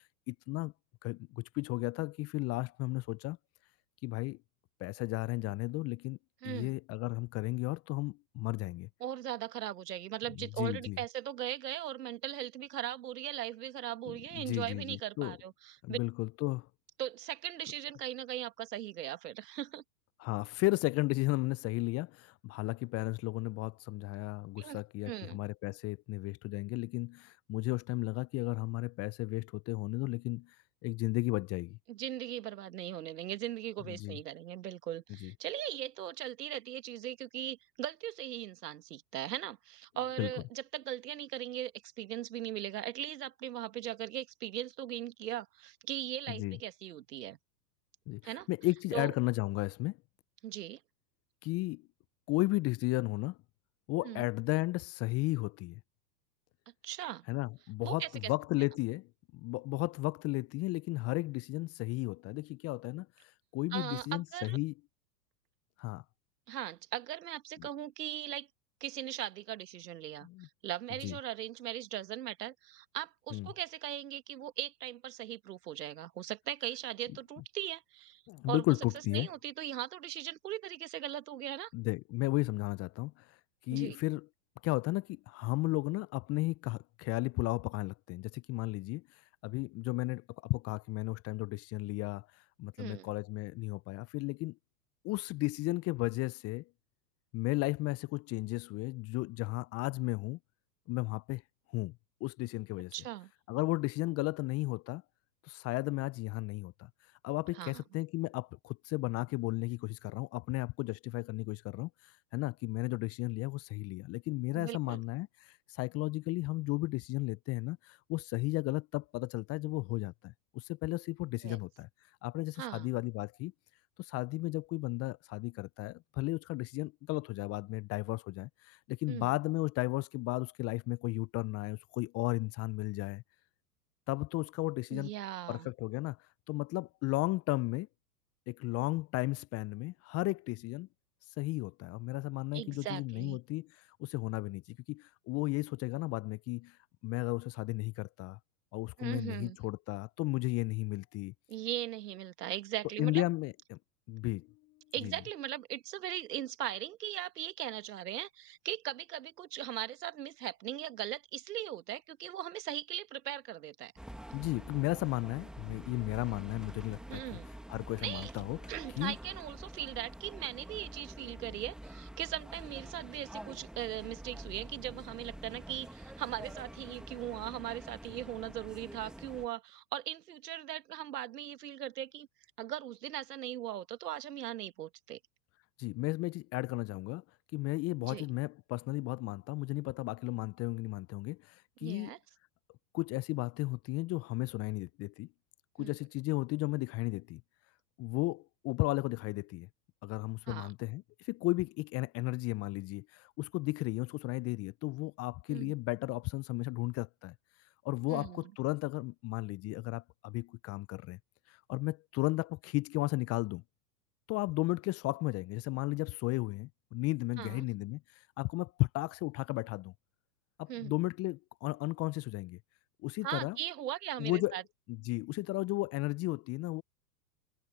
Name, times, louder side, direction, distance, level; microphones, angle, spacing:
voice 1, 0.3-0.7 1.0-3.4 4.0-4.4 4.8-6.2 6.4-8.9 10.4-11.0 14.3-15.4 15.8-16.7 20.2-30.5 30.8-31.8 33.9-34.2 35.2-35.3 40.2-40.3 46.3-46.6 48.1-50.0 51.4-51.9 52.3-53.4 53.9-55.8 57.3-64.7 65.8-66.0 70.2-70.5 71.0-71.2 73.3-73.5 78.3-79.3 81.7-83.4 83.7-84.3 84.6-89.0 89.4-92.3 92.6-94.6 95.0-96.6 97.3-100.4 100.9-101.4 101.7-102.0 102.2-102.9 103.5-105.0 105.4-106.9 107.2-111.9 112.3-121.9 122.2-123.5 124.0-133.2 134.1-135.1 135.5-136.2 136.5-137.9 138.5-140.9 141.4-146.8 147.0-148.4 148.7-151.3 153.0-153.8 154.1-154.5 155.0-155.1 164.3-167.2 167.7-169.2 185.8-187.2 187.5-192.1 192.9-195.3 195.8-197.4 198.0-199.7 200.0-207.3 207.8-211.2 211.5-213.6 214.3-219.9 220.6-222.6 223.0-223.6 224.2-224.6 224.9-226.8, left 21 dB, 30° left, 0.8 m, -34 dB
voice 2, 6.4-6.7 9.0-16.0 17.0-19.8 24.6-24.8 25.0-25.4 31.9-47.4 48.2-48.5 48.9-49.1 50.4-50.8 54.0-54.3 56.8-57.2 57.8-58.3 63.7-64.6 66.5-68.5 68.8-70.3 70.6-78.2 78.5-78.6 79.1-81.7 83.7-84.0 92.8-93.1 102.9-103.3 107.5-107.8 114.5-115.0 121.4-121.6 122.6-122.9 129.1-129.3 134.9-135.7 142.5-143.4 149.0-149.6 151.5-153.2 154.9-163.9 167.1-167.5 168.0-168.3 168.7-182.3 182.6-185.2 188.0-188.3 191.8-192.2 195.8-195.9 200.5-200.7 205.5-205.7 208.1-208.4 217.4-217.6 220.7-220.9 223.2-224.6, right 12 dB, 70° right, 1.9 m, -39 dB
sound 1, 164.0-179.5, right 1 dB, ahead, 2.1 m, -47 dB
hypercardioid pair, 105°, 50 cm